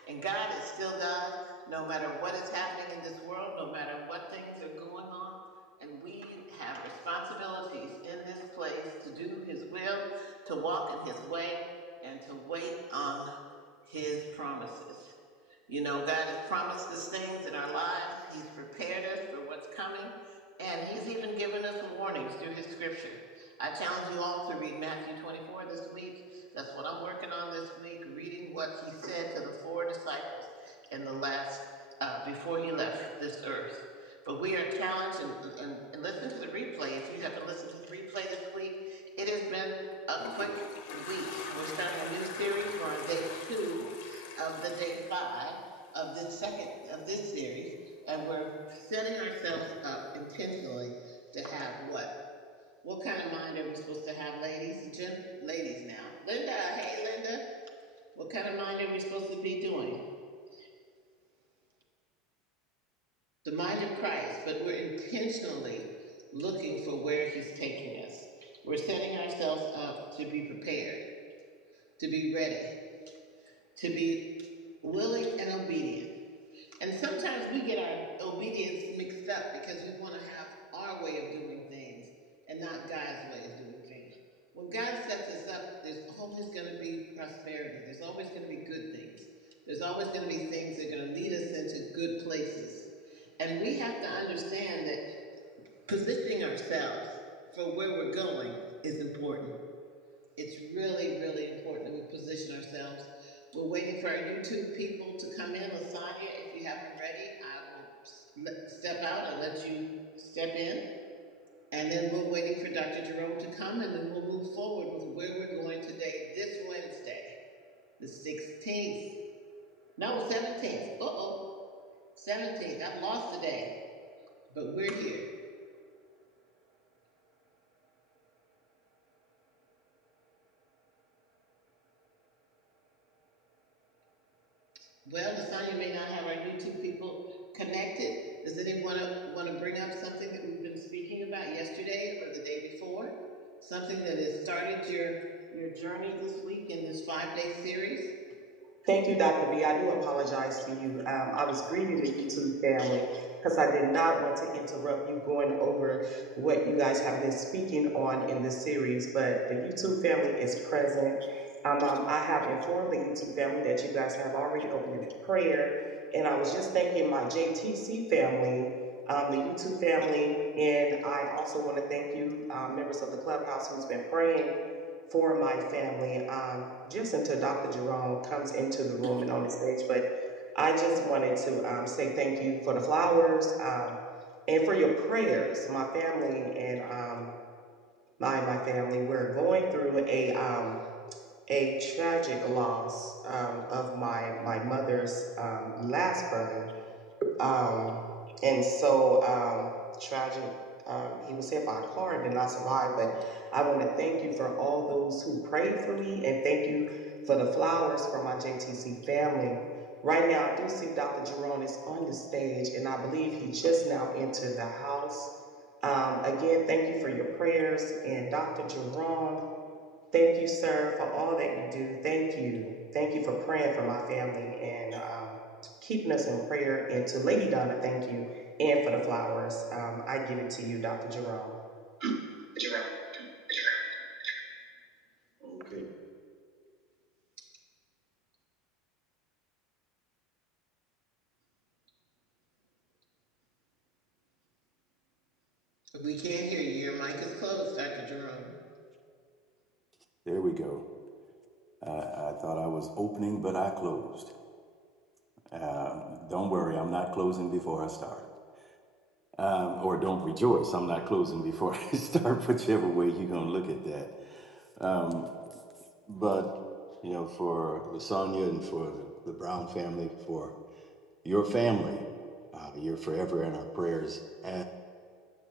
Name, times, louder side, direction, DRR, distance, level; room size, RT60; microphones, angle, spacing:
voice 1, 0.0-5.3 5.8-11.6 12.0-13.4 13.9-15.1 15.7-20.1 20.6-40.6 40.9-45.6 45.9-47.7 48.0-52.1 52.8-57.4 58.2-60.0 60.5-60.7 63.4-71.1 72.0-72.7 73.5-74.5 74.8-76.1 76.5-82.0 82.5-84.1 84.5-89.2 89.7-95.2 95.9-97.2 97.5-98.6 98.8-99.5 100.4-109.8 110.2-110.8 111.7-117.3 118.0-119.0 120.0-121.4 122.2-123.7 124.5-125.3 134.8-137.2 137.5-143.1 143.6-145.2 145.5-148.1 152.0-152.2 152.8-152.9 179.0-179.1 224.9-225.0 245.9-248.5, right 2 dB, 85° right, 0 dB, 0.8 m, -36 dB
Toilet flush, 39.8-46.2, left 6 dB, 75° left, 0.4 m, -43 dB
voice 2, 148.8-165.7 166.1-168.7 169.1-174.5 175.1-180.0 180.5-183.9 184.5-187.3 188.2-190.7 191.5-196.7 197.2-198.0 198.4-199.7 200.0-200.5 200.9-209.6 210.0-215.3 215.8-219.4 220.1-225.4 225.8-231.5 232.0-232.2 232.6-233.8 234.2-234.4 235.4-235.8, right 3 dB, 55° right, 2 dB, 1.1 m, -30 dB
voice 3, 250.3-250.8 251.8-254.2 255.5-258.2 259.4-265.5 266.1-266.5 267.0-270.5 271.2-272.1 272.5-274.6, right 2 dB, 15° right, 5 dB, 0.4 m, -31 dB
7.1 x 6.0 x 3.0 m, 2.1 s
hypercardioid pair, 90°, 0 cm